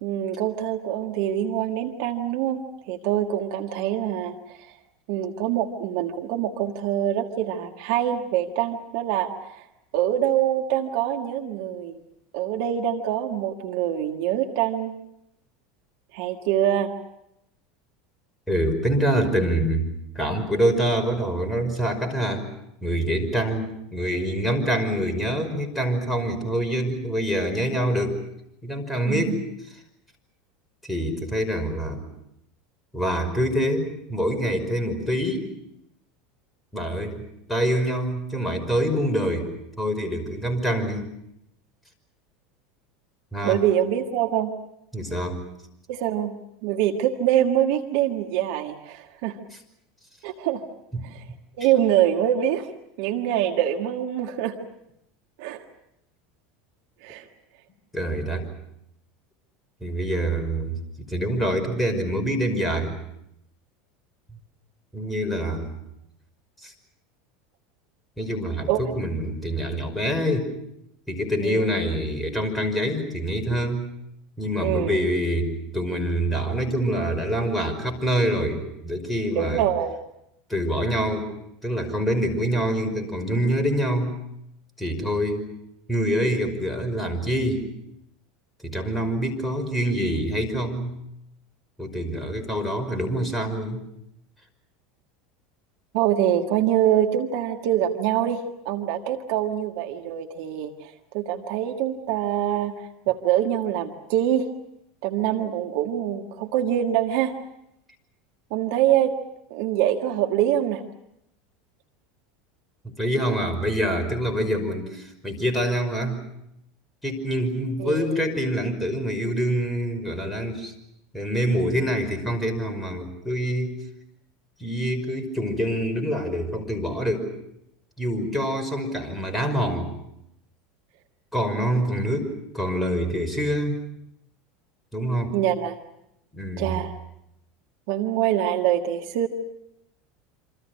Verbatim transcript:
Ừm, câu thơ của ông thì liên quan đến trăng, đúng không? Thì tôi cũng cảm thấy là, ừm, có một mình cũng có một câu thơ rất chi là hay về trăng, đó là "Ở đâu trăng có nhớ người, ở đây đang có một người nhớ trăng." Hay chưa? Ừ, tính ra là tình cảm của đôi ta bắt đầu nó xa cách ha. Người để trăng, người ngắm trăng, người nhớ, nếu trăng không thì thôi chứ bây giờ nhớ nhau được. Ngắm trăng miết thì tôi thấy rằng là và cứ thế mỗi ngày thêm một tí. Bà ơi, ta yêu nhau chứ mãi tới muôn đời, thôi thì đừng cứ ngắm trăng đi Bởi ha. vì ông biết sao không? Thì sao? Biết sao không? Bởi vì thức đêm mới biết đêm dài, yêu người mới biết những ngày đợi mong. Trời đất, thì bây giờ thì đúng rồi, thức đêm thì mới biết đêm dài, như là nói chung là hạnh phúc của OK. mình thì nhỏ nhỏ bé ấy. Thì cái tình yêu này Ừm, ở trong trang giấy thì ngây thơ, nhưng mà bởi ừm, vì tụi mình đã nói chung là đã lan bạc khắp nơi rồi, để khi đúng mà rồi. từ bỏ nhau, tức là không đến được với nhau nhưng còn nhung nhớ đến nhau, thì thôi, người ơi gặp gỡ làm chi, thì trong năm biết có duyên gì hay không. Cô từng ở cái câu đó là đúng hay sao thôi. Thôi thì coi như chúng ta chưa gặp nhau đi. Ông đã kết câu như vậy rồi thì tôi cảm thấy chúng ta gặp gỡ nhau làm chi? Trăm năm cũng cũng không có duyên đâu ha. Ông thấy ừ, vậy có hợp lý không nè? Lý không à, bây giờ tức là bây giờ mình mình chia tay nhau hả? Chứ nhưng với trái Thì tim lãng tử mà yêu đương gọi là đang mê muội thế này thì không thể nào mà cứ cứ, cứ trùng chân đứng lại được, không từ bỏ được, dù cho sông cạn mà đá mòn, còn non còn nước còn lời thời xưa, đúng không? dạ là Ừ. chà, vẫn quay lại lời thời xưa.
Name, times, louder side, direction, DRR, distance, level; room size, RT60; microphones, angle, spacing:
voice 1, 0.0-4.6 5.1-9.6 9.9-12.0 12.3-14.9 16.1-16.9 29.0-29.4 43.4-44.5 45.9-46.4 46.6-49.4 50.2-50.6 51.0-51.2 51.6-52.7 53.0-54.5 55.4-55.6 57.0-57.2 68.7-68.9 71.4-71.7 74.6-75.0 79.3-80.0 95.9-102.7 103.1-104.5 105.0-107.3 108.5-109.1 109.5-110.8 117.8-118.3 135.3-135.7 136.6-136.9 137.9-139.3, right 11 dB, 60° right, 4 dB, 1.7 m, -24 dB
voice 2, 18.5-19.9 20.2-22.4 22.8-28.2 28.6-29.4 30.8-32.0 32.9-35.5 36.7-37.2 37.5-39.5 39.8-41.1 43.3-43.6 44.9-45.4 57.9-58.4 59.8-62.9 64.9-65.7 66.6-66.7 68.2-70.5 71.1-73.9 74.4-79.7 80.5-81.3 81.6-84.2 84.8-85.5 85.9-87.7 88.6-91.0 91.8-93.8 112.8-116.2 117.0-120.7 121.1-123.8 124.6-127.3 128.0-129.9 131.3-133.8 134.9-135.4 136.3-136.7, equal, 5° left, 6 dB, 5.6 m, -25 dB
27.5 x 26.5 x 6.3 m, 0.80 s
figure-of-eight pair, 75°, 0 cm